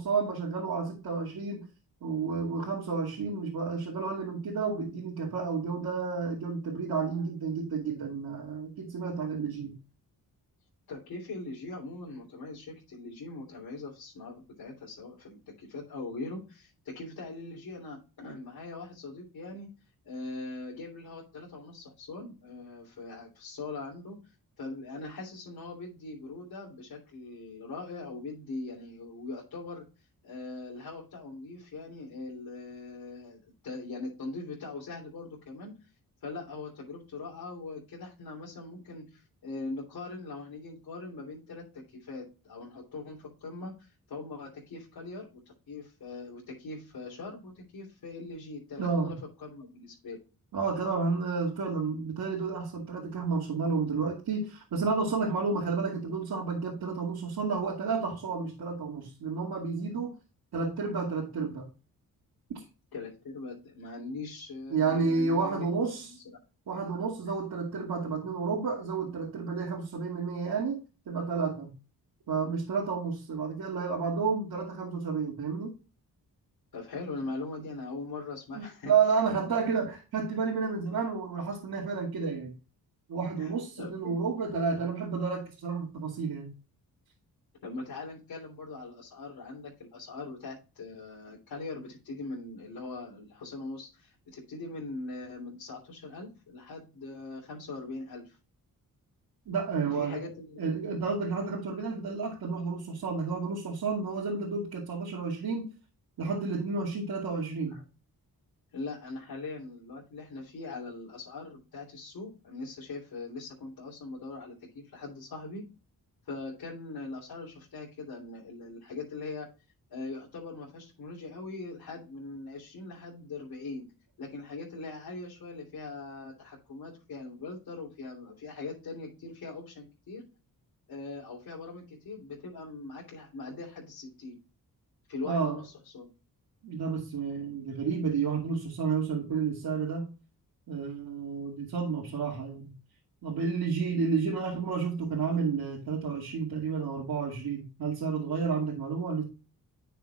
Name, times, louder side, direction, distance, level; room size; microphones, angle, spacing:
voice 1, 0.0-1.7 2.0-9.8 48.8-49.2 50.5-60.2 60.5-61.7 62.5-62.6 64.7-66.1 66.7-71.7 72.3-75.7 78.5-82.5 83.1-86.5 99.5-100.3 100.6-105.7 106.2-107.8 135.2-135.6 136.6-140.1 140.7-142.7 143.2-149.2, right 5 dB, 80° right, 2.4 m, -31 dB
voice 2, 10.9-19.7 20.0-29.8 30.2-35.7 36.2-50.2 62.9-66.2 76.7-78.9 79.4-79.9 83.4-83.5 83.8-84.2 87.6-98.4 99.8-100.6 101.5-101.6 107.7-107.8 108.7-115.6 116.3-119.5 119.9-123.9 124.2-130.2 130.9-134.4 135.1-136.1, left 3 dB, 75° left, 3.4 m, -41 dB
10.5 x 6.7 x 2.4 m
cardioid pair, 85°, 37 cm